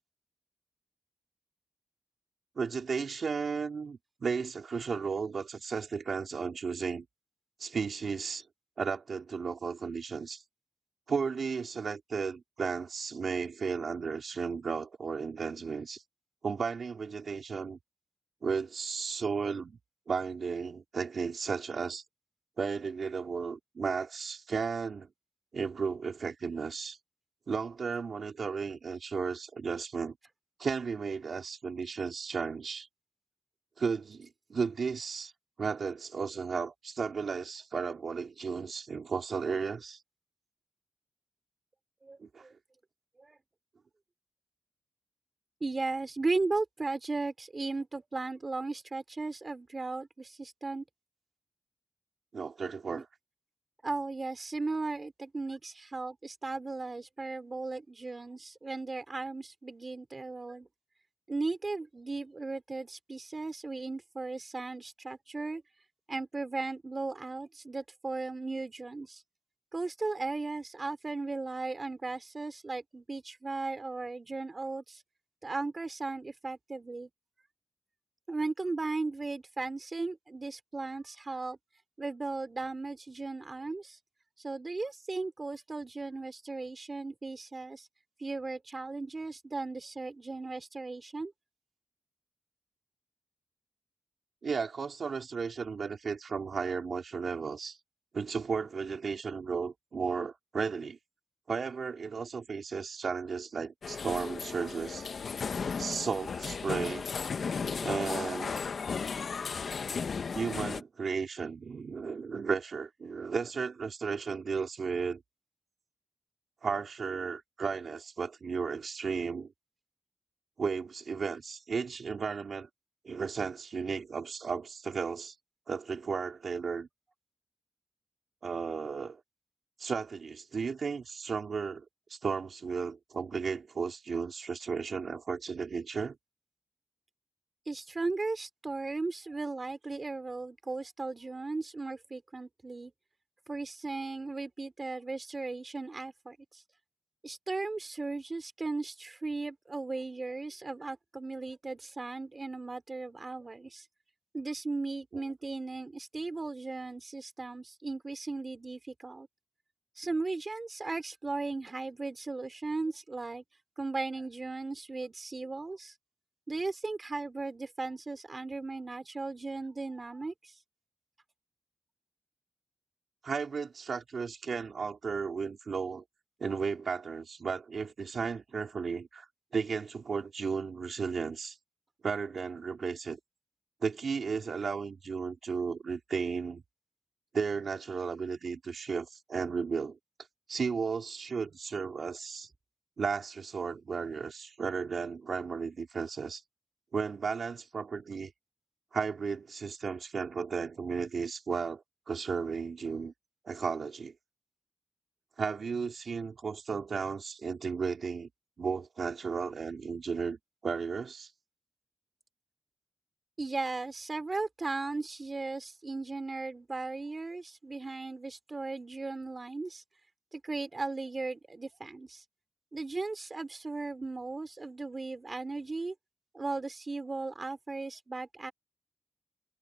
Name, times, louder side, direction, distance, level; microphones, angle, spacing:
voice 1, 2.6-7.1 7.6-8.4 8.8-10.4 11.1-16.0 16.4-17.8 18.4-19.8 20.1-22.0 22.6-25.1 25.5-27.0 27.5-30.2 30.6-32.9 33.8-35.3 35.6-40.0 42.2-42.4 52.3-53.1 94.4-97.8 98.1-101.0 101.5-105.1 105.8-107.1 107.8-108.6 110.3-115.2 116.6-119.5 120.6-122.7 123.0-125.3 125.7-126.9 128.4-129.2 129.8-136.2 173.2-176.0 176.4-179.3 179.5-181.6 182.0-183.2 183.8-186.6 187.3-190.0 190.5-192.5 193.0-196.4 196.9-198.3 198.9-203.1 203.5-204.1 205.4-208.3 208.6-211.3, right 5 dB, 85° right, 4.0 m, -34 dB
voice 2, 42.0-42.5 43.2-43.4 45.6-50.8 53.0-53.1 53.8-60.7 61.3-65.6 66.1-69.2 69.7-75.0 75.4-77.1 78.3-81.6 82.0-84.0 84.4-87.9 88.2-91.3 137.7-142.9 143.5-146.6 147.2-153.8 154.3-159.3 160.0-163.4 163.8-165.9 166.5-170.5 213.4-219.8 220.3-222.2 222.7-225.9 226.3-228.5, right 3 dB, 40° right, 4.4 m, -36 dB
sound 1, 103.8-110.8, left 5 dB, 80° left, 1.0 m, -35 dB
wide cardioid pair, 105°, 0 cm